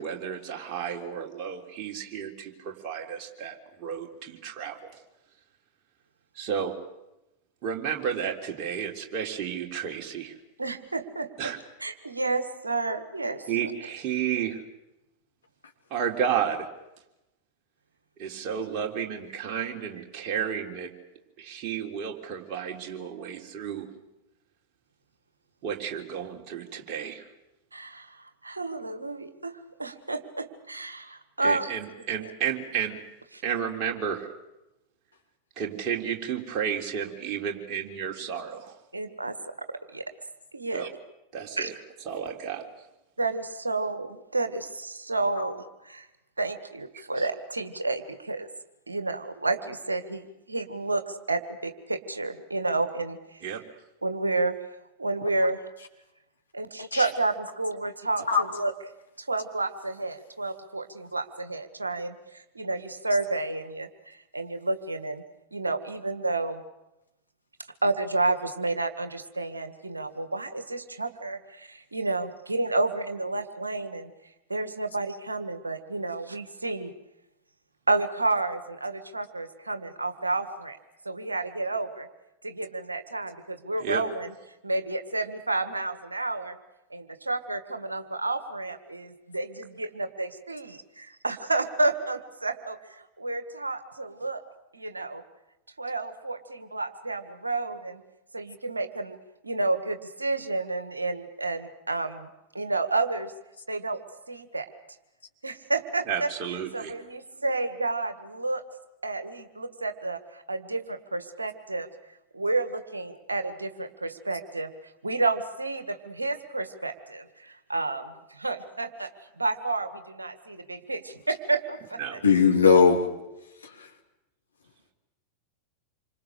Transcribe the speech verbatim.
whether it's a high or a low, he's here to provide us that road to travel. So remember that today, especially you, Tracy. Yes, sir. Yes. He, he, our God is so loving and kind and caring that he will provide you a way through what you're going through today. Hallelujah. and, and, and, and, and, and remember, continue to praise him even in your sorrow. In my sorrow, yes. Yes. So, that's it. That's all I got. That is so, that is so, thank you for that, T J, because, you know, like you said, he, he looks at the big picture, you know, and yep. when we're, when we're in truck driving school, we're taught to look twelve blocks ahead, twelve to fourteen blocks ahead, trying, you know, you survey and you, and you're looking and, you know, even though other drivers may not understand, you know, well, why is this trucker, you know, getting over in the left lane and there's nobody coming, but, you know, we see other cars and other truckers coming off the off-ramp, so we got to get over to give them that time because we're yep. rolling maybe at seventy-five miles an hour and the trucker coming off the off-ramp is, they just getting up their speed. So we're taught to look, you know, twelve, fourteen blocks down the road, and so you can make a, you know, a good decision, and, and, and um, you know, others, they don't see that. Absolutely. So when you say God looks at, he looks at the, a different perspective, we're looking at a different perspective. We don't see the, his perspective. Um, by far, we do not see the big picture. No. Do you know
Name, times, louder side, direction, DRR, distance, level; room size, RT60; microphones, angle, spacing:
voice 1, 0.0-5.0 6.4-6.7 7.6-10.3 11.4-11.6 13.5-14.6 15.9-16.7 18.2-20.9 21.4-23.9 25.6-27.2 31.4-33.0 33.4-34.3 35.6-38.7 40.7-40.9 41.3-41.7 42.1-42.7 46.9-47.0 53.4-53.6 83.8-84.0 106.1-106.9 122.0-122.2, right 8 dB, 40° right, 1 dB, 3.7 m, -32 dB
voice 2, 10.6-11.5 11.8-13.5 27.7-31.7 32.2-32.3 38.9-40.1 40.5-40.9 41.6-41.7 43.2-46.1 46.4-48.5 48.9-53.5 54.0-54.6 55.0-55.6 56.5-58.7 59.2-65.2 65.5-66.6 67.8-74.1 74.5-76.9 77.9-80.8 81.1-82.1 82.4-84.3 84.6-86.6 86.9-94.4 94.7-95.2 95.8-98.0 98.3-99.2 99.4-102.3 102.5-103.3 103.7-104.0 104.3-104.7 105.4-106.3 106.7-108.6 109.0-111.9 112.3-114.7 115.0-119.1 119.4-122.2, right 2 dB, 80° right, 9 dB, 1.8 m, -30 dB
voice 3, 122.2-123.0, left 6 dB, 75° left, 1 dB, 3.3 m, -19 dB
27.5 x 25.5 x 6.8 m, 0.94 s
figure-of-eight pair, 90°, 0 cm